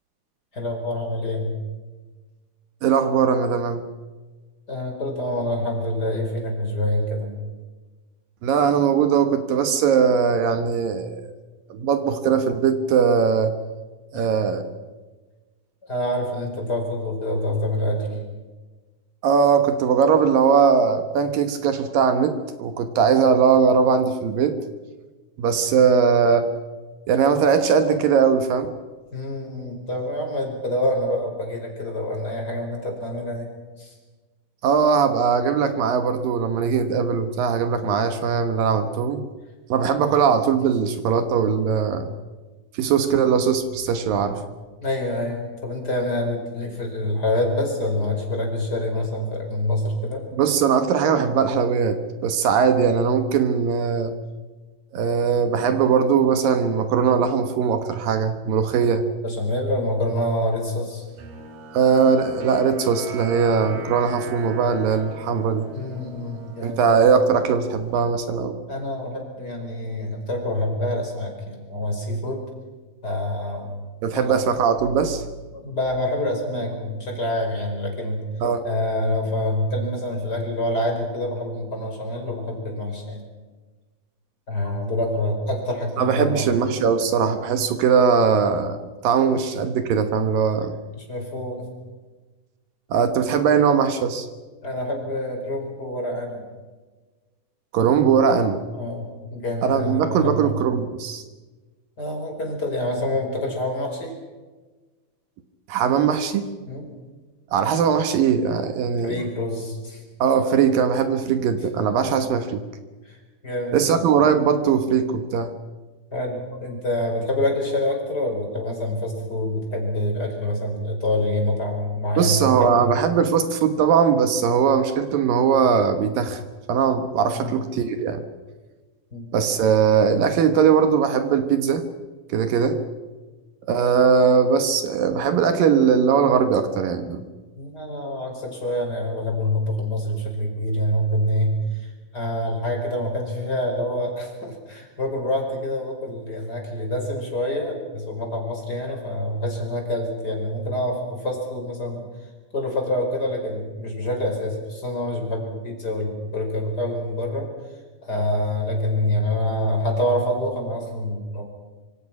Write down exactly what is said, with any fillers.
ايه الأخبار عامل ايه؟ ايه الاخبار؟ انا تمام. أنا كله تمام والله الحمد لله، ايه فينك مش باين كده؟ لا، انا موجود اهو. كنت بس آه، يعني بطبخ كده في البيت. آه، اه أنا عارف إن أنت بتعرف تطبخ كده وبتعرف تعمل أكل. آه، كنت بجرب اللي هو بان كيكس كده، شفتها على النت وكنت عايزها اللي هو اجربها عندي في البيت. بس آه، يعني هي ما طلعتش قد كده قوي، فاهم؟ امم طب يا عم بدوقنا بقى، باجيلك كده دوقنا أي حاجة من اللي أنت بتعملها دي. اه، هبقى اجيب لك معايا برضو لما نيجي نتقابل وبتاع، هجيب لك معايا شويه من اللي انا عملتهم. انا بحب اكلها على طول بالشوكولاته وال في صوص كده اللي هو صوص بيستاشيو، لو عارفه. أيوه أيوه، طب أنت يعني ليك في الحلويات بس ولا مالكش في الأكل الشرقي مثلا في أكل من مصر كده؟ بص، انا اكتر حاجه بحبها الحلويات، بس عادي يعني انا ممكن آه، أه بحب برضو مثلا مكرونة ولحمة مفروم، أكتر حاجة ملوخية. بشاميل ولا مكرونة ريد صوص؟ أه لا، ريد صوص، اللي هي مكرونة لحمة مفرومة بقى، اللي هي الحمرا دي. امم أنت جامد ده. إيه أكتر أكلة بتحبها مثلا أو؟ أنا بحب يعني أكتر أكلة بحبها الأسماك، يعني هو السي فود. آه بتحب أسماك على طول بس؟ ب- بحب الأسماك بشكل عام يعني، لكن أه. آه لو فبتكلم مثلا في الأكل اللي هو العادي وكده، بحب المكرونة بشاميل وبحب المحشي يعني. آه دول أكتر أكتر حاجتين ما بحبش بحبهم. المحشي أوي الصراحة، بحسه كده طعمه مش قد كده، فاهم اللي هو. مش مفهوم. أه أنت بتحب أي نوع محشي بس؟ أنا بحب كرنب وورق عنب. كرنب وورق عنب. اه جامد أنا يعني باكل باكل بحبه. الكرنب بس. آه ممكن أنت يعني مثلا ما بتاكلش حمام محشي؟ حمام محشي؟ مم؟ على حسب هو محشي إيه يعني. فريك رز. اه، فريك، أنا بحب الفريك جدا، أنا بعشق حاجة اسمها فريك. جامد لسه ده. واكل من قريب بط وفريك وبتاع. حلو، أنت بتحب الأكل الشرقي أكتر ولا بتحب مثلا فاست فود؟ بتحب الأكل مثلا الإيطالي مطعم بص، معين هو بتحبه؟ بحب الفاست فود طبعا، بس هو مشكلته ان هو بيتخن، فانا ما بعرفش اكله كتير يعني. مم. بس آه الاكل الايطالي برضه بحب البيتزا، كده كده. آه بس آه بحب الاكل اللي هو الغربي اكتر يعني. أنا عكسك شوية يعني، أنا بحب المطبخ المصري بشكل كبير يعني. ممكن إيه آه الحاجة كده ما كانش فيها اللي هو باكل براحتي كده، باكل يعني أكل دسم شوية بالنسبة للمطعم المصري يعني، فمبحسش إن أنا أكلت يعني. ممكن أقف فاست فود مثلا كل فترة أو كده، لكن مش بشكل أساسي، خصوصا إن أنا مش بحب البيتزا والبرجر أوي من بره. آه لكن يعني أنا حتى بعرف أطبخ. أنا أصلا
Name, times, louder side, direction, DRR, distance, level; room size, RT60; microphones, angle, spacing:
voice 1, 0.5-1.6 4.7-7.4 14.1-14.3 15.8-18.2 29.1-33.5 33.8-33.9 40.9-41.0 44.8-50.3 58.8-58.9 59.2-61.1 65.7-66.9 68.7-72.4 73.0-73.7 74.1-74.3 75.5-78.3 78.6-83.2 84.5-86.6 89.3-89.4 91.0-91.7 94.6-96.5 98.7-100.7 102.0-104.1 106.7-106.9 109.0-110.0 113.1-114.0 116.1-122.9 127.3-127.6 129.1-129.3 137.6-157.5 158.0-161.4, left 1 dB, 25° left, 2 dB, 5.2 m, -26 dB
voice 2, 2.8-3.8 8.4-11.2 11.7-13.5 14.1-14.6 19.2-24.6 25.4-26.5 27.1-28.7 34.6-39.3 39.7-42.1 42.7-44.4 50.4-54.2 54.9-59.0 61.7-65.7 66.6-68.6 74.0-75.2 78.4-78.7 86.0-88.8 89.0-90.8 92.9-94.3 97.7-98.6 99.6-101.2 105.7-106.6 107.5-109.3 110.2-112.6 113.7-115.5 122.2-126.4 126.7-128.2 129.3-131.8 132.3-132.8 133.7-137.2, right 6 dB, 75° right, 9 dB, 2.9 m, -20 dB
sound 1, 61.2-68.0, right 2 dB, 90° right, 4.4 m, -39 dB
26.0 x 25.0 x 6.0 m, 1.3 s
omnidirectional pair, 4.2 m